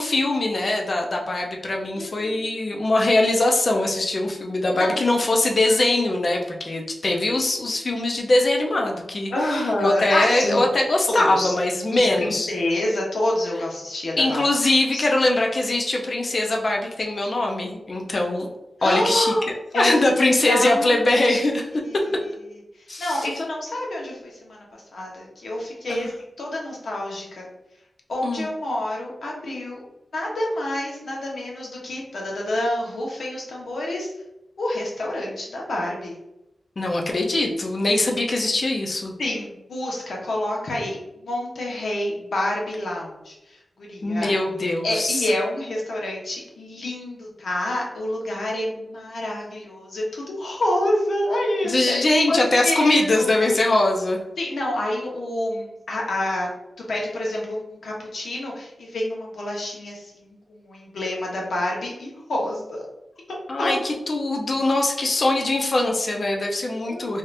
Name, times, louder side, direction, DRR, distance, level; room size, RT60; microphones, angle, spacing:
voice 1, 0.0-12.5 14.2-18.5 18.8-19.3 19.8-21.6 21.9-22.1 22.9-23.3 25.9-26.1 28.2-28.5 36.8-39.1 44.0-45.3 51.6-54.2 63.5-67.2, left 2 dB, 45° left, 1 dB, 0.5 m, -22 dB
voice 2, 1.9-2.4 4.8-5.0 9.3-10.6 11.1-11.6 11.9-14.4 14.9-15.1 18.8-19.4 19.7-21.4 21.8-22.0 22.7-26.1 26.4-27.5 28.1-29.8 30.1-34.1 34.6-36.2 39.2-44.4 44.8-52.0 52.3-53.5 54.4-56.5 56.9-62.9 63.6-63.8 66.8-67.2, left 1 dB, 80° left, -2 dB, 1.0 m, -28 dB
2.8 x 2.4 x 3.3 m, 0.90 s
wide cardioid pair, 125°, 0 cm